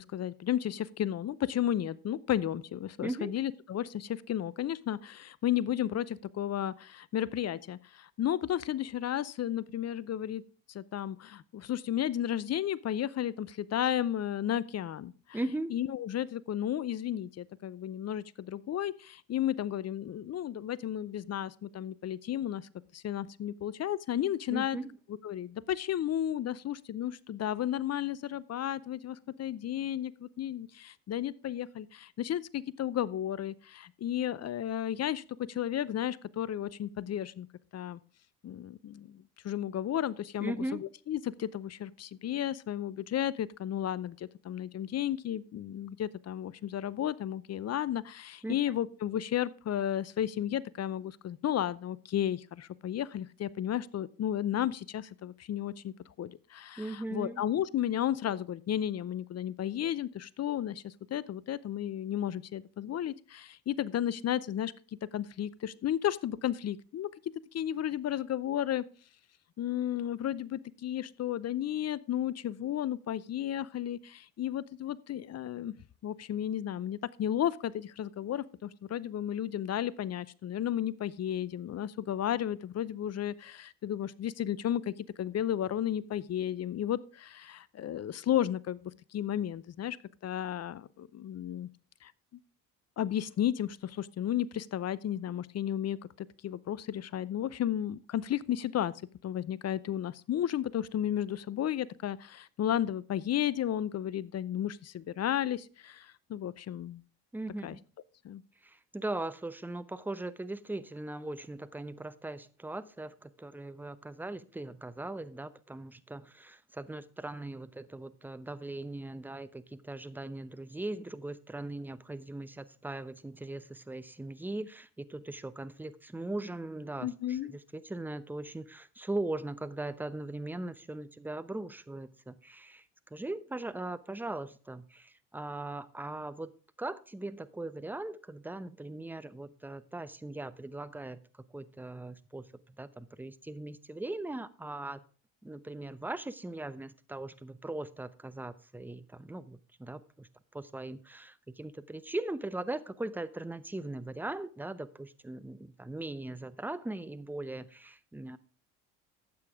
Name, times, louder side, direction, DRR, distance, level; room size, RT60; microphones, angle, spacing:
voice 1, 0.0-10.4 10.7-15.4 15.7-24.8 25.2-37.5 37.7-38.0 38.4-64.7 65.1-67.1 67.5-68.8 69.6-75.7 76.0-90.0 90.2-91.7 92.0-92.1 93.0-98.9 99.2-107.0 107.6-107.7 108.2-108.4 127.0-127.5, left 11 dB, 35° left, 20 dB, 0.6 m, -33 dB
voice 2, 3.0-3.3 15.3-15.7 24.5-24.9 40.4-40.8 48.4-48.6 56.8-57.4 107.3-107.8 108.6-132.8 133.1-136.5 136.8-145.0 145.4-158.4, right 2 dB, 5° right, 14 dB, 0.8 m, -39 dB
12.5 x 8.5 x 3.6 m, 0.39 s
hypercardioid pair, 70°, 43 cm